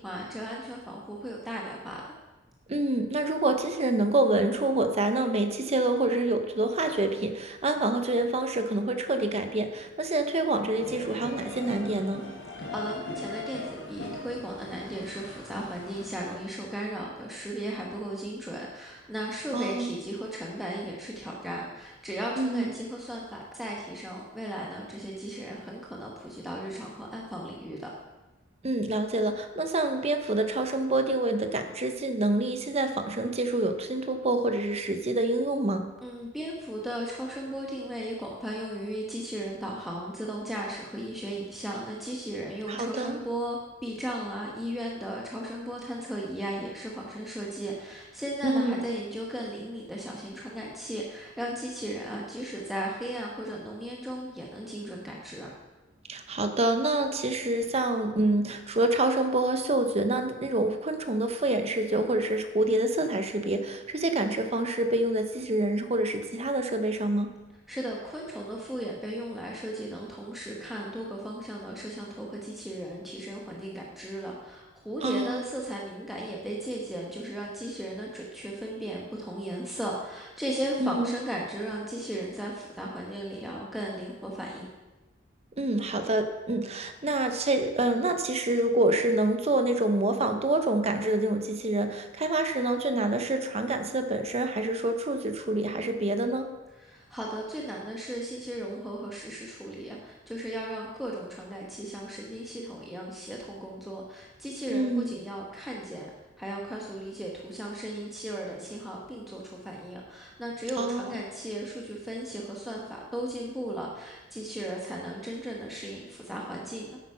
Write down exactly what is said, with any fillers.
话，这安全防护会有大变化的。嗯，那如果机器人能够闻出火灾呢，煤气泄漏或者是有毒的化学品，安防和救援方式可能会彻底改变。那现在推广这类技术还有哪些难点呢？好了，目前的电子仪推广的难点是复杂环境下容易受干扰的识别还不够精准，那设备体哦，积和成本也是挑战。只要传感嗯，器和算法再提升，未来呢，这些机器人很可能普及到日常和安防领域的。嗯，了解了。那像蝙蝠的超声波定位的感知性能力，现在仿生技术有新突破或者是实际的应用吗？嗯，蝙蝠的超声波定位也广泛用于机器人导航、自动驾驶和医学影像。那机器人用超声好的，波避障啊，医院的超声波探测仪啊，也是仿生设计。现在呢，还在嗯。研究更灵敏的小型传感器，让机器人啊，即使在黑暗或者浓烟中，也能精准感知。好的，那其实像嗯，除了超声波和嗅觉，那那种昆虫的复眼视觉或者是蝴蝶的色彩识别，这些感知方式被用在机器人或者是其他的设备上吗？是的，昆虫的复眼被用来设计能同时看多个方向的摄像头和机器人，提升环境感知了。蝴蝶的哦，色彩敏感也被借鉴，就是让机器人能准确分辨不同颜色。这些仿生嗯感知让机器人在复杂环境里要更灵活反应。嗯，好的，嗯，那这嗯，那其实如果是能做那种模仿多种感知的这种机器人，开发时呢，最难的是传感器的本身，还是说数据处理，还是别的呢？好的，最难的是信息融合和实时处理，就是要让各种传感器像神经系统一样协同工作。机器人不仅嗯要看见，还要快速理解图像、声音、气味等信号，并做出反应。那只有传感哦。器、数据分析和算法都进步了，机器人才能真正的适应复杂环境。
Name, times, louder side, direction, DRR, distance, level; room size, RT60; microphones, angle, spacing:
voice 1, 0.0-2.0 12.7-27.9 36.0-55.5 67.7-84.7 96.8-106.1 106.4-117.0, right 1 dB, ahead, -4 dB, 1.1 m, -36 dB
voice 2, 2.7-12.2 19.5-19.9 22.4-22.7 28.6-35.9 42.7-43.2 48.4-48.8 56.1-67.3 75.0-75.4 80.8-81.1 85.6-96.5 104.7-105.1 110.8-111.2, right 2 dB, 35° right, 8 dB, 0.8 m, -27 dB
sound 1, 10.8-16.3, left 2 dB, 80° left, 1.9 m, -40 dB
9.0 x 8.3 x 5.6 m, 1.1 s
head